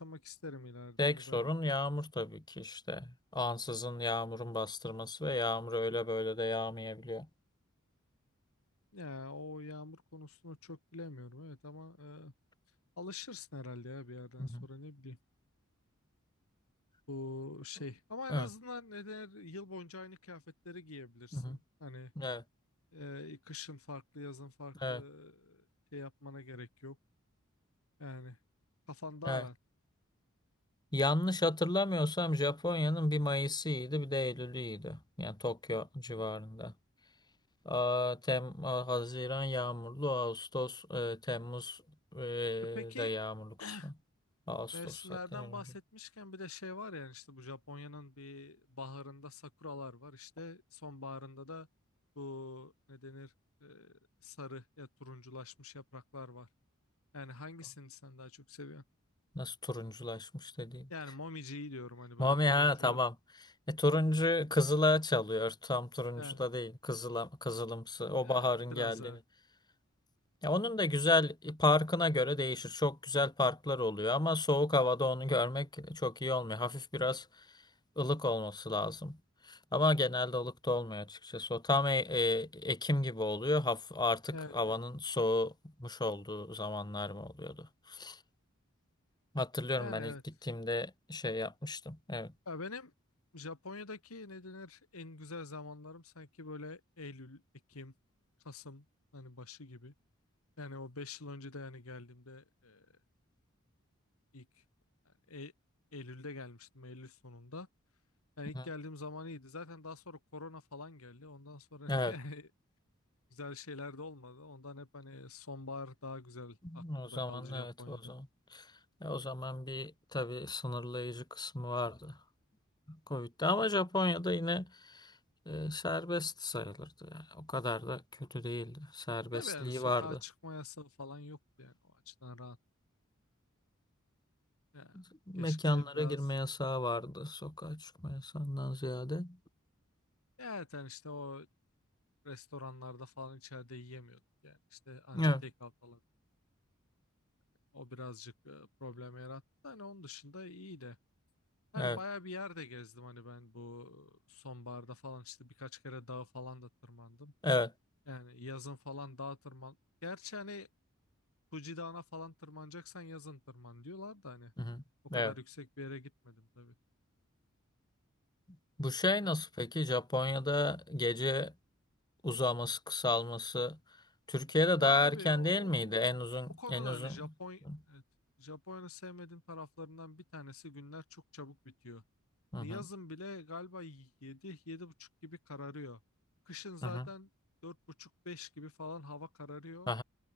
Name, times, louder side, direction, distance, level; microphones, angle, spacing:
voice 1, 0.0-1.5 8.9-12.3 13.0-15.2 17.1-22.1 22.9-25.6 25.9-27.0 28.0-28.4 28.9-29.6 42.7-43.1 43.6-43.9 44.7-51.7 52.2-53.3 53.6-56.5 57.1-58.8 60.9-63.0 66.2-66.4 68.2-69.2 84.3-84.8 89.8-90.2 92.5-92.9 93.3-97.4 97.7-97.9 98.4-98.9 99.1-99.9 100.6-102.9 104.3-104.5 105.3-105.5 105.9-107.7 108.4-112.5 113.3-118.1 129.3-132.6 134.7-135.0 135.4-136.2 140.4-141.5 142.2-146.0 147.7-151.0 151.7-157.3 158.1-159.8 160.0-160.7 161.5-164.5 165.1-166.7 169.2-169.3 174.8-176.0 176.6-178.0 178.4-182.0 182.6-186.0 186.5-187.3 187.6-189.9, left 3 dB, 80° left, 2.2 m, -46 dB
voice 2, 1.0-7.3 14.4-14.7 18.3-18.5 21.3-21.6 22.2-22.4 24.8-25.0 29.3-29.4 30.9-36.7 37.7-41.8 42.1-43.5 43.8-43.9 44.5-44.8 45.3-45.5 59.4-60.9 62.2-63.1 63.7-69.1 70.4-77.3 78.0-79.2 79.4-85.5 85.8-88.2 89.3-90.1 90.4-92.3 108.5-108.6 111.9-112.1 116.6-118.3 118.5-118.6 119.0-122.2 122.9-125.1 125.5-128.0 128.3-130.2 134.9-139.4 145.1-145.4 151.8-152.0 157.4-157.7 164.6-164.8 165.1-165.3 168.8-171.5 172.2-173.8 174.3-177.1 177.7-177.8 182.5-182.8 186.8-187.1 189.9-190.0, left 2 dB, 20° left, 2.1 m, -33 dB
head